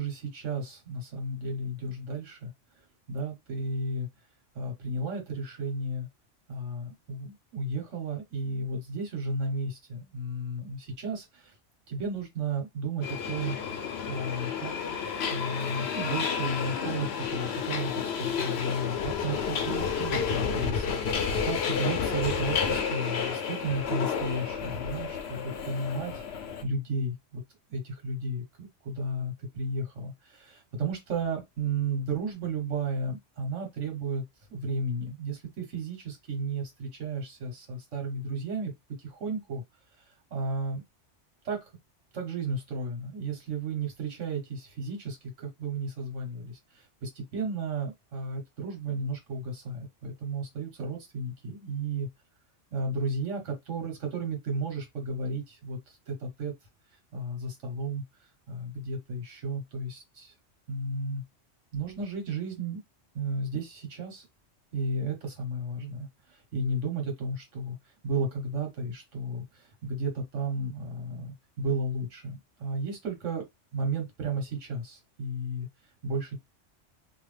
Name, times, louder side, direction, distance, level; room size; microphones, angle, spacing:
voice 1, 0.0-2.5 3.1-4.1 4.5-6.1 6.5-11.5 11.9-13.6 14.1-15.0 15.3-26.3 26.6-27.4 27.7-34.2 34.5-38.7 39.0-39.6 40.0-40.8 41.4-41.7 42.1-52.1 52.7-56.5 57.1-58.0 58.5-60.3 60.7-61.2 61.7-62.8 63.1-64.3 64.7-75.7 76.0-76.4, right 2 dB, 80° right, 1.5 m, -33 dB
Subway metro underground, 13.0-26.6, left 6 dB, 65° left, 0.8 m, -31 dB
3.0 x 2.3 x 3.3 m
omnidirectional pair, 1.3 m